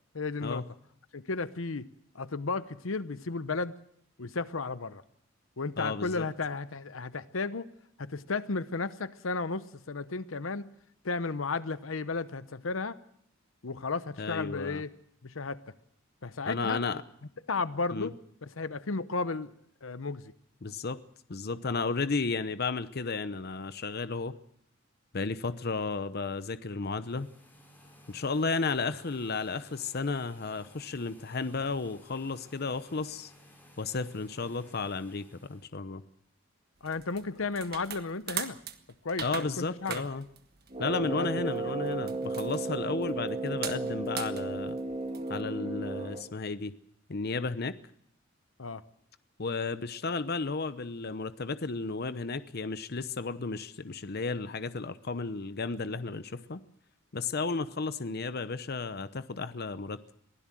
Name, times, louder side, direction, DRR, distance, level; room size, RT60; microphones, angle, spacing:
voice 1, 0.1-0.6 1.1-1.9 2.1-3.7 4.2-5.0 5.6-7.7 8.0-10.7 11.0-13.0 13.6-14.9 15.2-15.6 16.2-16.8 17.5-18.1 18.4-19.5 19.8-20.3 36.8-38.6 39.0-40.0 41.2-41.5 48.6-48.8, left 4 dB, 85° left, 14 dB, 0.9 m, -33 dB
voice 2, 5.8-6.3 14.2-14.8 16.5-17.0 17.9-18.1 20.6-21.0 21.3-24.4 25.1-27.3 28.1-33.3 33.8-36.0 39.2-40.2 40.8-44.8 45.3-46.7 47.1-47.7 49.4-56.6 57.1-60.0, left 4 dB, 50° left, 13 dB, 0.8 m, -33 dB
sound 1, 26.9-35.7, equal, 10° left, 7.2 m, -57 dB
sound 2, 36.8-45.4, right 9 dB, 50° right, 1.5 m, -42 dB
Brass instrument, 40.7-46.3, right 3 dB, 35° right, 1.9 m, -34 dB
23.0 x 16.0 x 7.6 m, 0.69 s
head